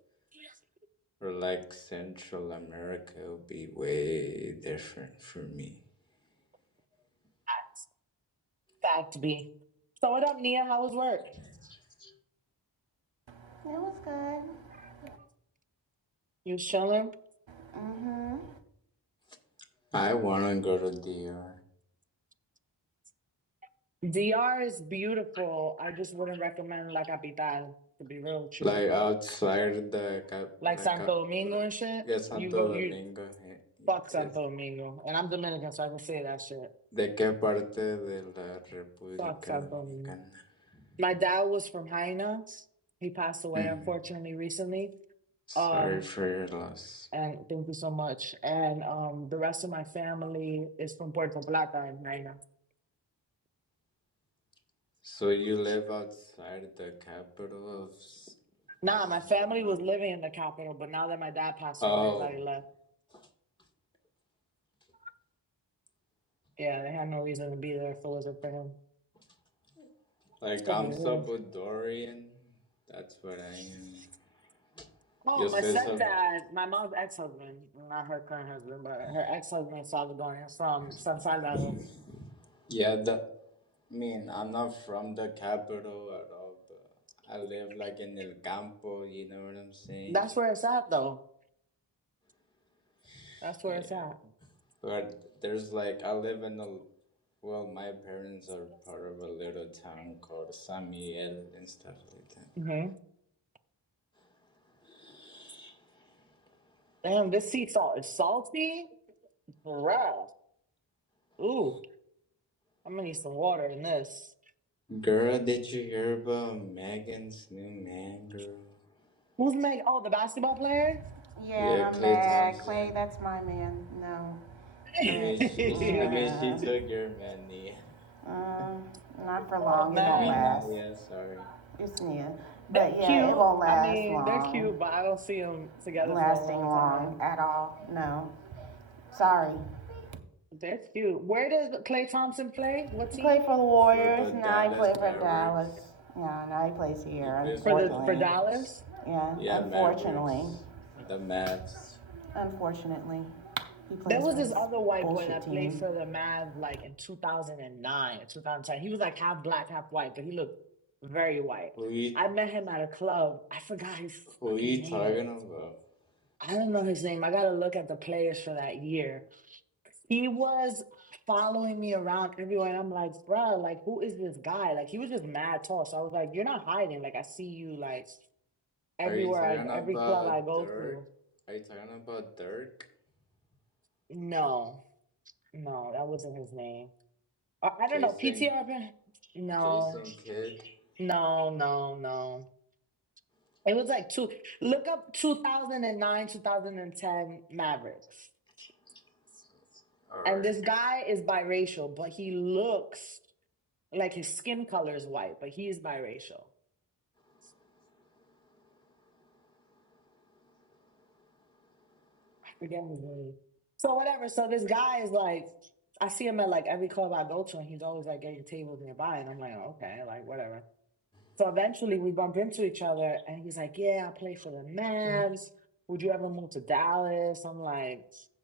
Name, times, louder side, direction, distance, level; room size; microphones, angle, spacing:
voice 1, 1.2-5.7 12.0-12.1 19.9-21.6 28.3-30.5 30.7-31.1 31.4-31.6 32.0-33.9 34.2-34.3 36.9-39.7 40.1-40.4 43.5-43.9 45.5-47.1 55.0-58.3 58.9-59.1 59.4-59.8 61.8-62.4 63.1-63.2 69.8-69.9 70.4-72.3 72.9-74.0 74.8-74.9 75.4-76.0 79.0-79.2 80.9-81.0 81.5-82.3 82.7-83.2 83.9-86.8 87.3-90.2 93.1-94.0 94.8-95.1 95.4-96.8 97.4-102.5 104.9-105.8 114.9-118.7 121.6-122.9 125.1-127.9 128.6-128.7 130.0-131.5 143.9-145.5 147.2-148.5 149.4-150.2 151.1-152.0 161.8-162.1 164.3-165.7 179.1-180.3 180.6-180.9 181.5-182.7 187.9-188.4 189.6-191.1 198.6-198.7 200.1-200.5 225.0-225.2, left 1 dB, 10° left, 1.9 m, -35 dB
voice 2, 7.5-7.8 8.8-9.4 10.0-11.2 14.7-14.9 16.5-17.1 24.0-27.7 28.0-28.7 30.6-32.0 32.3-33.0 33.9-36.7 39.2-40.2 41.0-42.6 43.0-44.9 45.5-46.0 47.1-52.4 58.8-62.6 66.6-68.7 70.7-71.2 73.5-73.7 74.0-74.1 75.2-81.7 87.8-87.9 90.1-91.2 93.4-94.2 102.6-102.9 107.0-108.9 109.6-110.3 111.4-111.8 112.8-114.3 118.4-118.5 119.4-121.0 124.9-126.2 126.6-126.7 129.6-130.4 132.7-137.2 140.6-143.4 147.7-148.8 151.0-151.1 154.1-160.5 161.0-161.7 162.1-164.2 164.6-165.1 166.4-169.6 170.1-178.2 179.0-181.0 184.1-184.8 185.5-186.9 187.6-188.9 189.3-190.2 191.0-192.5 193.6-198.3 200.2-203.2 203.9-206.4 212.4-213.3 213.8-215.4 216.0-220.6 221.4-225.5 225.9-228.2, right 3 dB, 20° right, 0.7 m, -31 dB
voice 3, 13.3-15.2 17.5-18.6 121.4-125.3 125.7-126.6 127.2-127.4 127.8-130.6 131.3-134.7 136.0-140.2 143.2-145.7 146.0-148.3 148.9-151.1 152.0-154.4 155.0-155.2 155.5-155.8 156.6-156.7, right 5 dB, 90° right, 1.0 m, -30 dB
15.5 x 6.2 x 2.5 m
wide cardioid pair, 45°, 45 cm